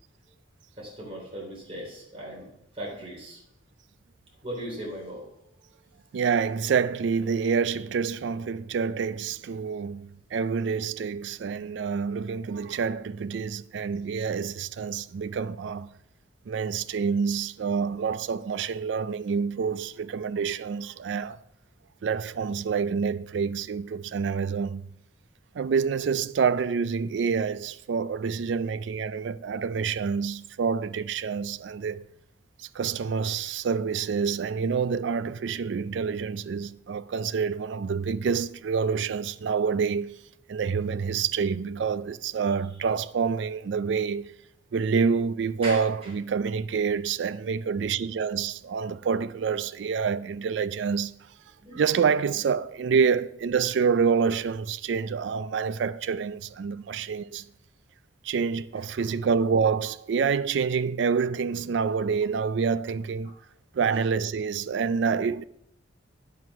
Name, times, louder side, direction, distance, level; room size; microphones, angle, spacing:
voice 1, 0.8-2.5 2.7-3.4 4.4-5.3 45.6-46.1 51.6-52.0 52.3-52.4 58.9-59.1 63.2-63.3 63.8-64.1, right 1 dB, 30° right, 3.4 m, -38 dB
voice 2, 6.1-15.9 16.5-21.4 22.0-24.9 25.6-32.0 32.8-40.1 40.5-44.3 44.7-51.1 51.8-57.4 58.3-63.3 63.8-65.4, right 6 dB, 70° right, 0.4 m, -27 dB
9.4 x 6.1 x 5.6 m
head